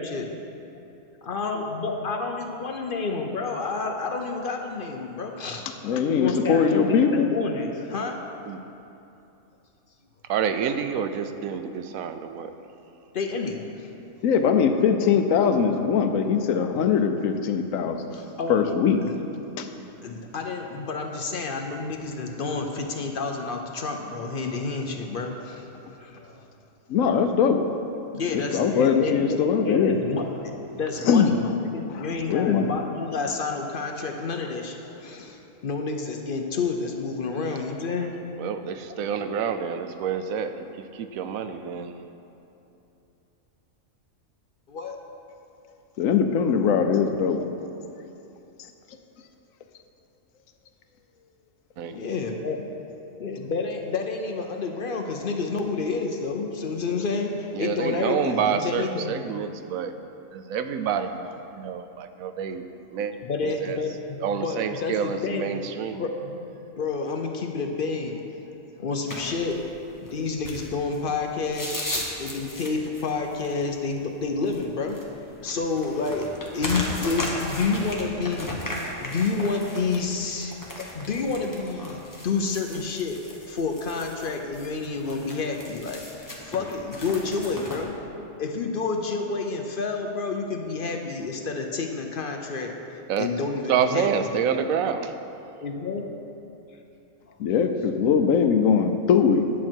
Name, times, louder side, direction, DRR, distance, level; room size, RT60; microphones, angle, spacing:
voice 1, 1.2-8.4 13.1-13.9 18.1-18.7 19.0-19.2 19.7-26.5 28.1-38.2 38.8-38.9 44.7-45.0 51.9-52.7 53.2-59.4 62.5-62.6 63.2-65.7 66.0-68.3 68.8-69.7 70.0-75.1 75.4-78.6 79.0-88.0 88.4-94.7 95.6-96.1, left 4 dB, 55° left, 4 dB, 0.7 m, -29 dB
voice 2, 5.8-7.3 14.2-18.0 18.5-19.0 19.6-19.7 26.9-27.6 28.3-30.0 31.1-31.4 31.9-32.8 46.0-47.5 97.4-99.4, left 6 dB, 80° left, 6 dB, 1.1 m, -21 dB
voice 3, 10.3-12.5 38.4-40.7 40.9-41.9 51.8-52.0 57.5-59.9 60.3-62.7 62.9-63.1 63.4-63.8 64.2-66.0 93.1-93.3 93.7-95.1, right 7 dB, 90° right, 9 dB, 1.0 m, -28 dB
sound 1, 69.1-87.8, left 1 dB, 15° left, 1.0 m, -37 dB
10.5 x 7.3 x 4.5 m, 2.8 s
omnidirectional pair, 1.4 m